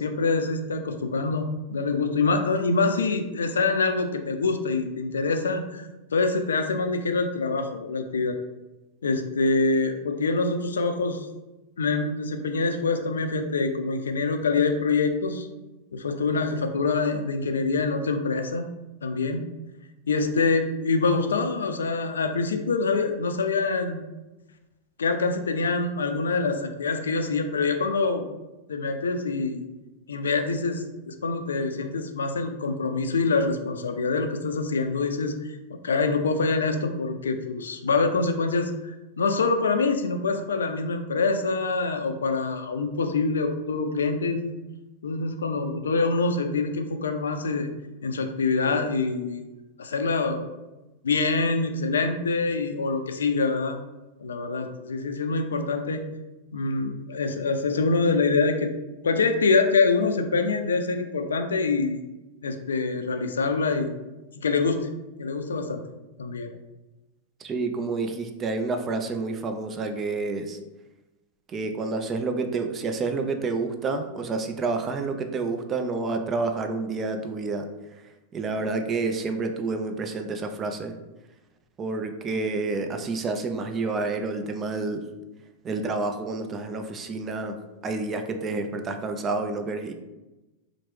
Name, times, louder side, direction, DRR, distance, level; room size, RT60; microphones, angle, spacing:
voice 1, 0.0-8.4 9.0-11.3 11.8-15.5 15.9-18.7 19.0-19.4 20.1-24.0 25.0-28.2 28.7-29.6 30.1-35.6 35.8-44.6 45.0-47.7 48.0-49.4 49.8-50.5 51.0-53.8 54.2-56.0 56.5-58.7 59.0-62.0 62.4-63.9 64.4-64.9 65.2-65.8 66.2-66.5, left 4 dB, 80° left, 6 dB, 0.3 m, -25 dB
voice 2, 67.4-70.6 71.5-77.7 78.3-81.0 81.8-85.0 85.6-87.6 87.8-89.9, right 3 dB, 30° right, 6 dB, 0.4 m, -29 dB
2.9 x 2.1 x 3.1 m, 1.1 s
hypercardioid pair, 100°, 0 cm